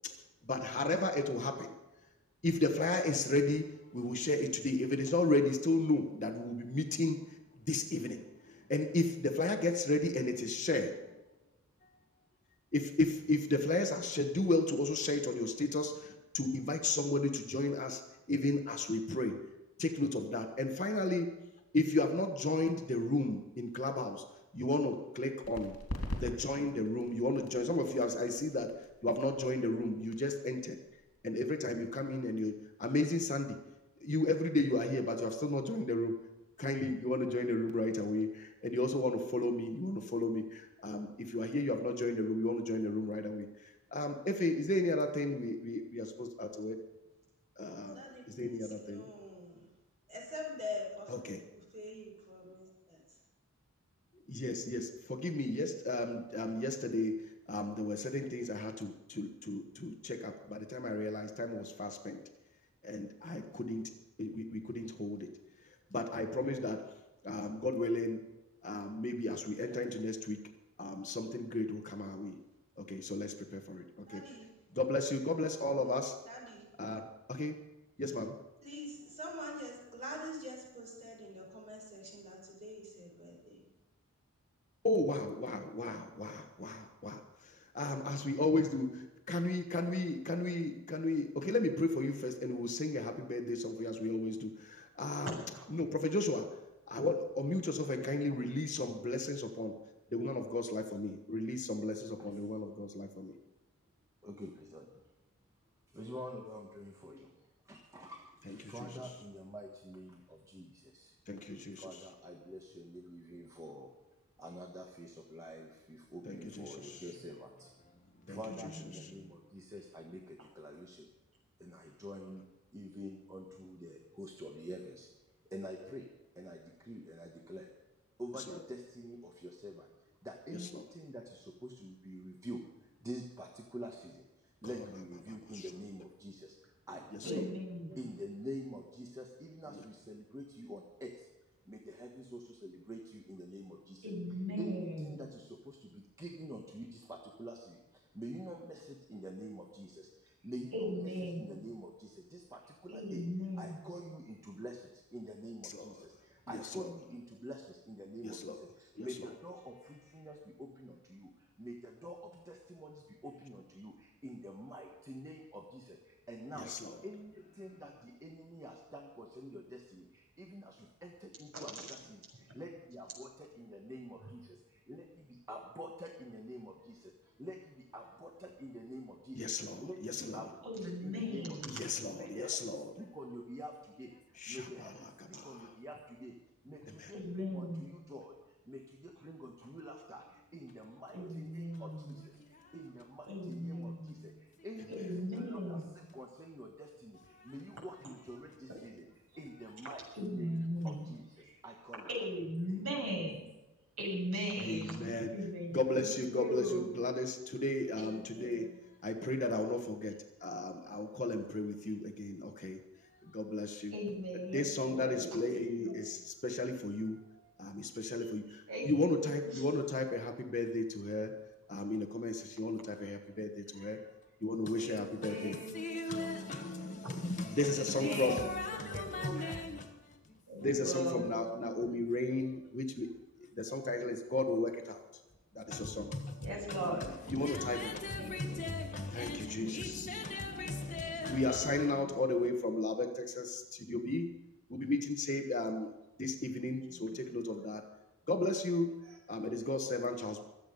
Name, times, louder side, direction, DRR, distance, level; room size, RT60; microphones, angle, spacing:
voice 1, 0.4-1.7 2.4-3.6 3.9-7.2 7.7-8.2 8.5-10.9 12.7-18.0 18.3-19.3 19.8-21.3 21.7-24.2 24.5-25.7 26.2-28.7 29.0-30.8 31.2-32.5 32.8-33.6 34.0-36.1 36.6-43.5 43.9-46.8 47.6-48.0 48.4-49.0 51.3-51.4 54.3-54.8 55.1-57.1 57.5-62.2 62.8-63.9 64.2-65.3 65.9-66.8 67.2-68.2 68.6-70.4 70.8-72.3 72.9-73.8 74.1-74.2 74.7-76.1 76.8-77.0 77.3-77.5 78.0-78.3 84.8-87.2 87.7-88.9 89.3-95.3 95.7-96.5 96.9-99.7 100.1-103.3 108.5-108.6 111.3-111.8 116.3-116.7 118.3-118.4 135.6-135.7 155.8-155.9 156.5-156.6 158.2-158.6 158.9-159.1 166.5-166.9 179.4-180.4 181.7-182.8 184.4-184.7 187.0-187.1 197.4-197.5 204.6-205.3 205.7-208.7 209.0-210.1 210.4-212.8 213.2-213.9 214.5-217.2 217.6-221.3 221.7-224.0 224.4-229.9 230.6-233.1 233.6-235.0 235.5-243.6 243.9-244.3 244.7-245.9 246.2-247.8 248.3-248.9 249.3-250.4, left 2 dB, 35° left, 5 dB, 1.3 m, -34 dB
sound 1, 25.4-32.8, left 1 dB, 75° left, 3.3 m, -45 dB
voice 2, 47.9-49.7 50.1-53.0 74.0-74.5 75.6-75.7 76.3-76.7 78.6-83.6, left 2 dB, 30° right, -1 dB, 5.4 m, -45 dB
voice 3, 95.2-95.6 118.6-119.1 137.3-138.0 144.0-145.2 150.7-151.5 152.9-153.8 171.5-171.6 180.7-181.7 187.1-187.9 191.1-192.2 193.3-194.2 194.9-195.9 200.2-201.1 201.5-201.6 202.1-203.4 204.0-206.9 208.0-208.8 213.9-216.1 217.3-217.4 218.7-219.7 223.8-224.0 224.8-226.5 227.0-227.1 227.7-229.7 230.5-231.3 233.7-233.9 236.4-237.1 238.2-238.7 241.9-242.2 246.3-247.3 249.0-249.2 250.1-250.2, equal, 75° right, -1 dB, 6.9 m, -39 dB
voice 4, 102.2-102.5 104.2-105.0 105.9-111.1 111.7-113.9 114.4-117.7 118.3-121.1 121.6-122.4 122.7-125.1 125.5-126.1 126.3-127.7 128.2-129.9 130.2-132.7 133.0-134.3 134.6-136.6 136.9-137.4 137.9-141.3 141.6-144.1 144.6-153.3 153.5-166.7 167.0-184.1 184.5-186.4 186.6-188.4 188.7-192.4 192.7-199.1 199.4-200.6 200.8-202.3 202.7-203.0, equal, 15° right, 0 dB, 1.4 m, -48 dB
23.0 x 8.5 x 5.3 m, 1.0 s
head